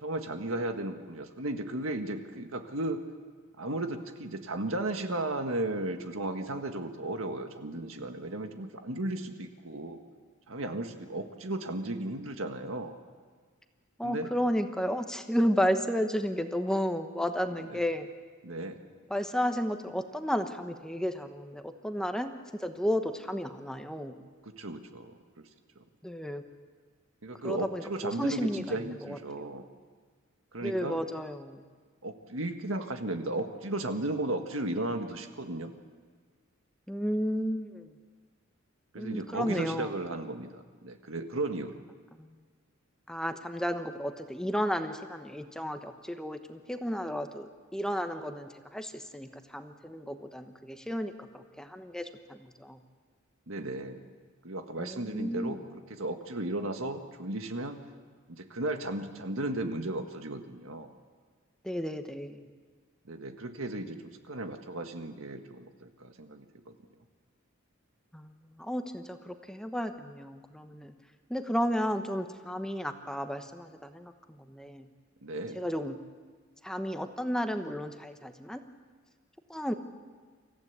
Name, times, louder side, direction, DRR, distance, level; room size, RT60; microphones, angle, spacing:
voice 1, 0.0-3.0 3.6-10.0 10.5-13.0 14.0-14.3 17.7-17.8 18.4-18.8 24.4-25.5 25.8-25.9 27.2-29.7 30.5-31.0 32.0-35.7 38.9-41.7 53.5-54.0 54.4-57.8 58.3-61.0 63.1-66.7 75.2-75.6, right 2 dB, 90° right, 6 dB, 1.7 m, -35 dB
voice 2, 14.0-18.1 19.1-24.2 26.0-26.4 27.4-29.5 30.6-31.7 36.9-37.9 39.0-39.9 42.2-42.3 43.1-52.8 54.8-55.6 61.6-62.4 68.1-70.9 71.3-74.9 75.5-76.0 76.6-78.6 79.5-79.7, equal, 5° left, 7 dB, 1.0 m, -33 dB
25.5 x 15.0 x 8.2 m, 1.5 s
head